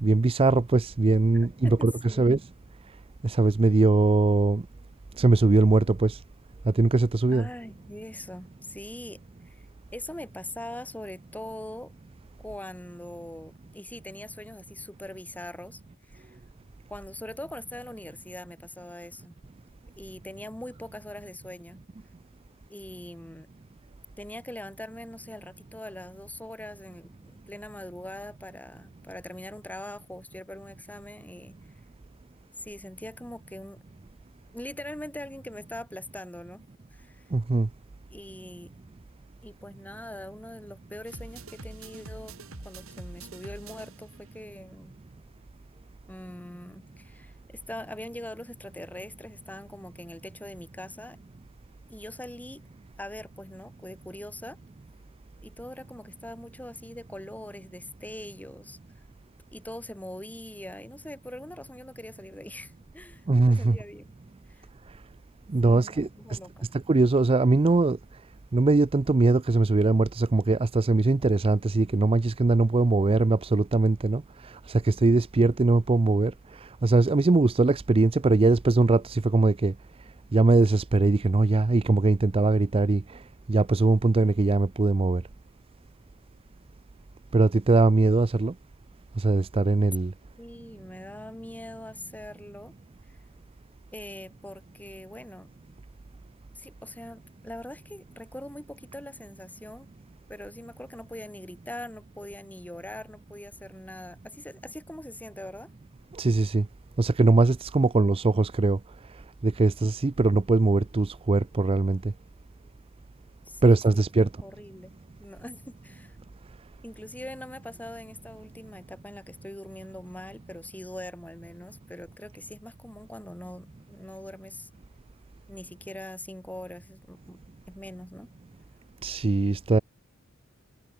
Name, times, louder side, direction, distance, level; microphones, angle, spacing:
voice 1, 0.0-2.4 3.2-4.6 5.2-6.2 6.6-7.5 37.3-37.7 63.3-63.8 65.5-66.4 66.7-68.0 68.5-76.3 76.6-79.7 80.3-83.0 83.5-85.2 87.3-88.5 89.2-90.1 106.2-106.7 107.0-108.8 109.4-112.1 113.6-114.3 129.0-129.8, right 3 dB, 25° right, 0.4 m, -21 dB
voice 2, 1.3-2.3 7.3-9.2 9.5-9.6 9.9-11.9 12.4-15.8 16.1-16.4 16.9-19.4 20.0-21.8 22.7-23.5 24.2-31.6 32.6-33.8 34.5-36.6 36.9-37.3 38.1-38.7 39.4-42.3 42.6-44.9 46.1-51.2 51.9-52.6 53.0-54.6 55.4-58.8 59.5-64.1 64.5-64.6 65.6-66.7 90.4-92.7 93.1-93.2 93.9-95.5 96.5-99.9 100.3-105.7 113.5-114.9 115.2-116.2 116.8-124.7 125.5-127.4 127.7-128.3, left 1 dB, 10° left, 2.7 m, -42 dB
sound 1, 41.1-44.3, right 2 dB, 75° right, 2.8 m, -44 dB
head